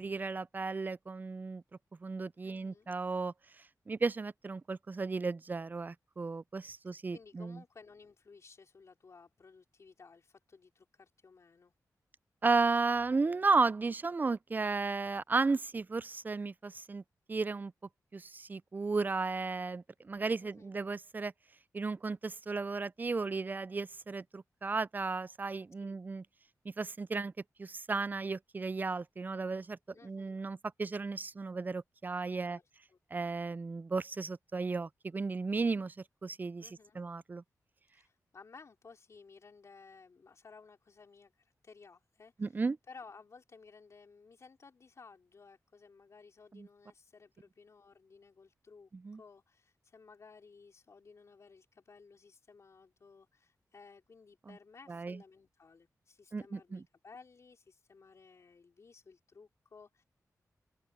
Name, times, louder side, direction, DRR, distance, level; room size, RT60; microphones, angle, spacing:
voice 1, 0.0-1.6 2.0-3.3 3.9-7.6 12.4-17.0 17.3-17.7 18.1-21.3 21.7-26.2 26.8-27.3 27.6-29.8 30.0-32.6 33.1-35.9 36.2-36.7 37.0-37.4 42.4-42.8 46.5-46.7 48.9-49.2 54.5-54.6 54.9-55.2 56.3-56.8, right 4 dB, 30° right, 0.3 m, -34 dB
voice 2, 2.4-2.9 7.1-11.7 20.4-20.7 25.7-26.0 29.9-30.4 32.5-33.0 36.6-37.0 37.9-60.0, left 4 dB, 55° left, 3.2 m, -57 dB
open air
wide cardioid pair, 105°, 6 cm